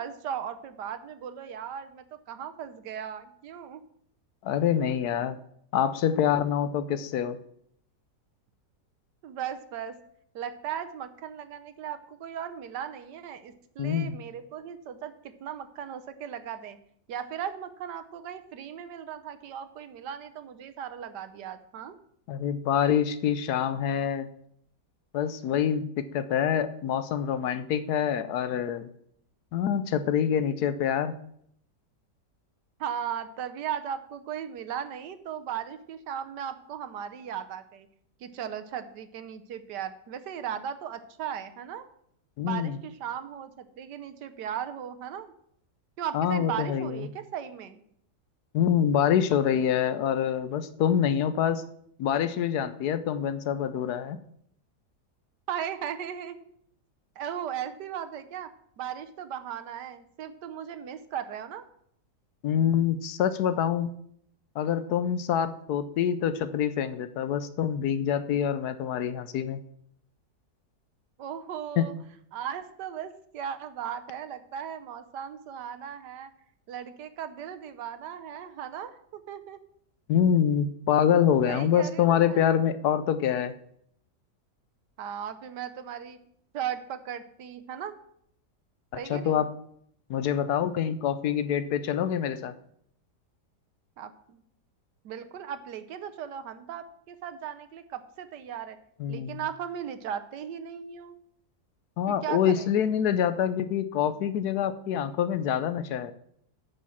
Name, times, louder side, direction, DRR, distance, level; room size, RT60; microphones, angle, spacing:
voice 1, 0.0-3.8 9.2-9.9 10.3-15.1 15.4-16.8 17.1-21.9 32.8-37.9 38.2-41.9 42.4-45.3 46.0-47.8 55.5-56.3 57.2-58.5 58.8-61.6 71.2-71.9 72.3-76.3 76.7-79.6 81.4-82.5 85.0-86.2 86.5-87.9 89.0-89.4 94.0-94.4 95.0-98.8 99.1-101.2 102.1-102.7, right 9 dB, 85° right, 10 dB, 1.4 m, -37 dB
voice 2, 4.4-5.4 5.7-7.4 13.8-14.2 22.3-24.3 25.1-28.9 29.5-31.1 42.4-42.8 46.1-47.1 48.5-51.6 52.0-54.2 62.4-63.9 64.6-69.6 71.8-71.9 80.1-83.5 89.1-89.5 90.1-92.5 99.0-99.4 102.0-106.1, left 9 dB, 75° left, 12 dB, 1.2 m, -26 dB
10.0 x 5.3 x 7.2 m, 0.69 s
omnidirectional pair, 1.8 m